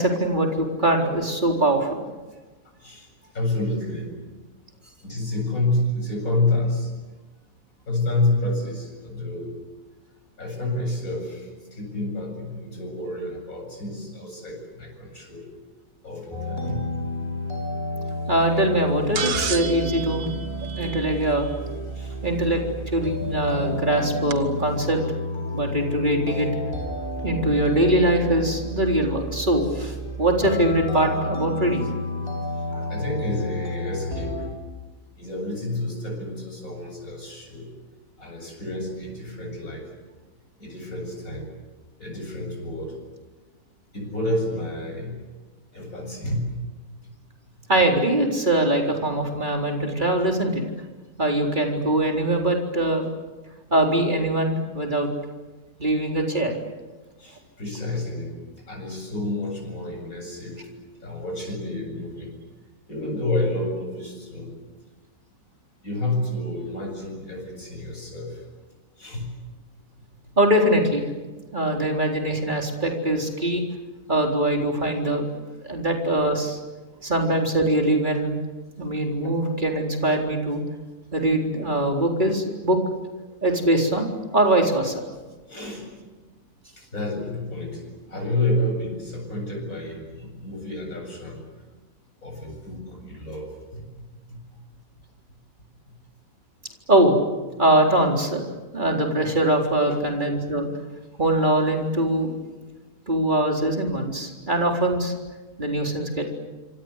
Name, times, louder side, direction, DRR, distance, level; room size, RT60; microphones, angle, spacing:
voice 1, 0.0-2.0 18.3-20.3 20.8-21.5 22.2-22.6 22.9-25.0 25.5-26.5 26.9-31.9 32.7-32.9 47.7-50.6 51.2-53.1 53.7-55.1 55.8-56.5 70.4-71.0 71.5-73.6 74.1-75.3 75.6-76.6 77.0-78.4 78.8-80.6 81.1-82.8 83.4-85.0 96.9-97.1 97.6-98.4 98.7-100.7 101.2-102.3 103.1-105.1 105.6-106.3, right 1 dB, 30° right, 1 dB, 4.2 m, -22 dB
voice 2, 2.7-4.1 5.0-6.9 7.9-9.6 10.4-15.4 16.0-16.9 21.9-22.2 32.9-34.5 35.2-37.7 38.2-39.9 40.6-41.5 42.0-42.9 43.9-45.2 45.7-46.5 57.2-58.4 58.7-60.7 61.0-62.4 62.9-64.6 65.8-68.4 69.0-69.3 76.8-77.1 79.2-79.4 85.5-85.9 86.8-91.5 92.2-94.0 94.3-94.4, left 2 dB, 60° left, 2 dB, 8.4 m, -29 dB
sound 1, 16.3-34.5, left 1 dB, 15° left, 6.6 m, -31 dB
sound 2, 19.2-21.5 23.0-23.1 24.3-24.4, right 6 dB, 85° right, 2.1 m, -31 dB
26.5 x 26.5 x 8.3 m, 1.2 s
omnidirectional pair, 1.6 m